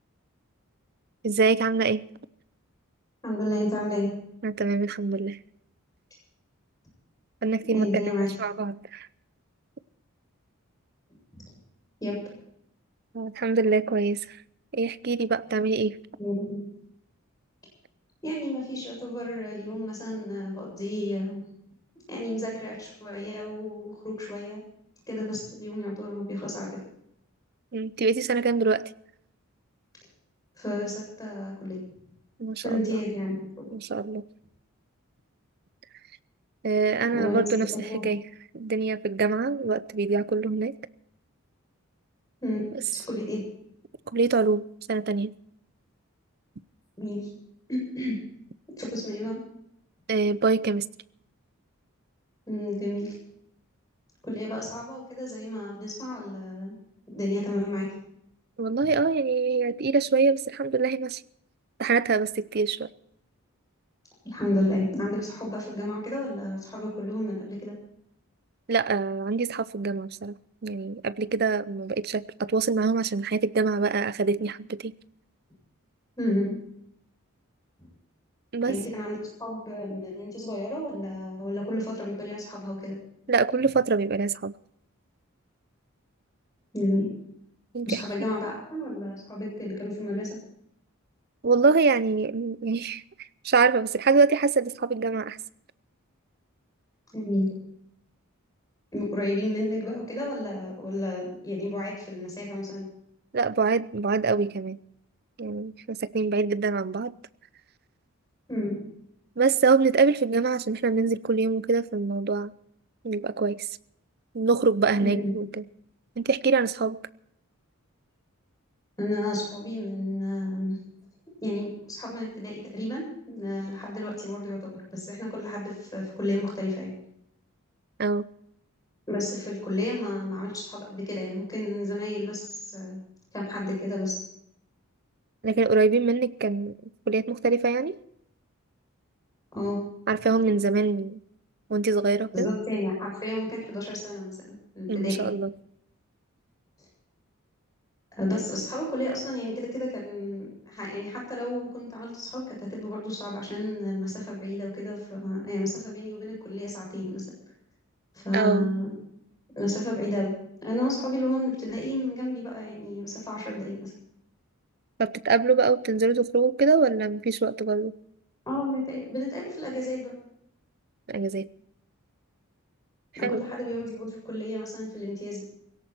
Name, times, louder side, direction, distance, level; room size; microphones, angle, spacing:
voice 1, 1.2-2.1 4.4-5.4 7.4-8.1 8.4-9.1 13.1-14.4 14.7-16.0 27.7-28.8 32.4-33.0 33.7-34.3 36.6-37.7 38.0-38.2 38.5-40.8 44.1-45.3 50.1-50.9 58.6-61.2 61.8-62.9 68.7-74.9 78.5-78.7 83.3-84.5 87.7-88.0 91.4-93.0 93.4-95.4 103.3-104.8 105.4-107.1 109.4-112.5 113.0-113.7 114.3-115.6 116.2-117.0 128.0-128.3 135.4-138.0 140.1-141.2 141.7-142.5 144.9-145.5 158.3-158.8 165.0-167.9 171.1-171.5 173.2-173.4, right 4 dB, 45° right, 0.5 m, -24 dB
voice 2, 3.2-4.1 7.7-8.3 11.3-11.5 12.0-12.2 16.2-16.6 18.2-21.4 22.1-24.6 25.1-26.8 30.6-31.8 32.6-33.7 37.1-38.0 42.4-42.6 42.9-43.4 47.0-47.3 47.7-48.2 48.8-49.4 52.5-53.2 54.2-56.7 57.1-57.9 64.2-67.7 76.2-76.5 78.7-83.0 86.7-87.1 87.8-90.3 97.1-97.5 98.9-102.8 108.5-108.7 115.0-115.3 119.0-120.8 121.4-126.9 129.1-133.0 133.3-134.2 139.5-139.8 142.3-145.3 148.2-157.3 158.1-158.9 159.6-160.3 160.6-163.9 168.5-170.1 173.2-175.4, left 1 dB, 15° left, 7.5 m, -31 dB
17.5 x 17.0 x 4.4 m
head